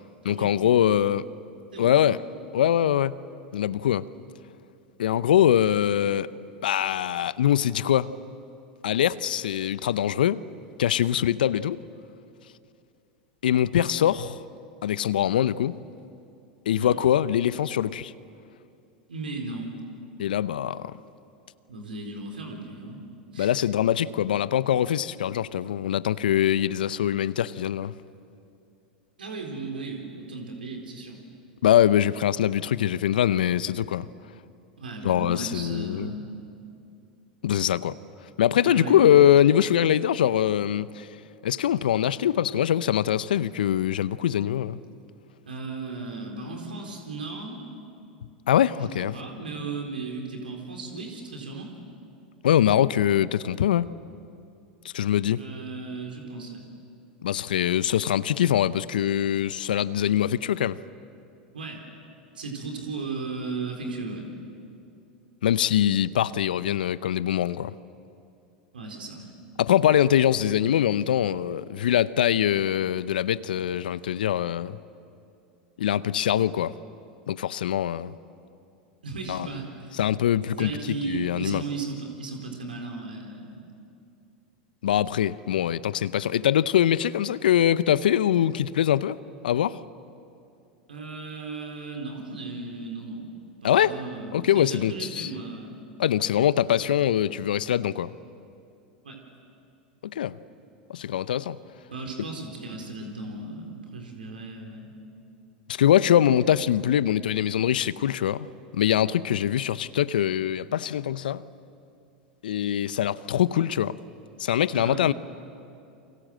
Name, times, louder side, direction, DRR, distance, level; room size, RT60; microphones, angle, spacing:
voice 1, 0.2-1.3 1.8-2.2 2.5-3.2 3.5-4.1 5.0-6.3 6.6-8.1 8.8-10.4 10.8-11.8 13.4-14.4 14.8-15.7 16.7-18.1 20.2-20.9 23.4-27.9 31.6-34.1 35.0-36.1 37.4-37.9 38.4-41.1 41.4-44.8 48.5-49.1 52.4-53.9 54.9-55.4 57.2-60.8 65.4-67.7 69.6-74.8 75.8-76.7 77.3-78.1 79.3-79.5 80.0-80.8 81.1-81.6 84.8-89.2 89.4-89.8 93.6-93.9 94.3-95.3 96.0-98.1 100.0-100.4 100.9-101.6 105.7-108.5 108.7-111.4 112.4-113.9 114.4-115.1, left 10 dB, 75° left, 17 dB, 0.7 m, -23 dB
voice 2, 1.7-2.1 16.7-17.0 19.1-19.8 21.7-23.0 23.3-23.5 29.2-31.2 34.8-36.2 38.6-39.1 45.5-47.7 48.8-51.7 55.4-56.7 61.5-61.9 62.3-64.3 68.7-69.3 79.0-80.0 80.6-83.6 90.9-93.3 93.6-95.8 99.0-99.2 101.9-104.9 114.7-115.0, right 3 dB, 85° right, 2 dB, 4.1 m, -36 dB
29.5 x 24.0 x 7.6 m, 2.6 s
hypercardioid pair, 90°, 5 cm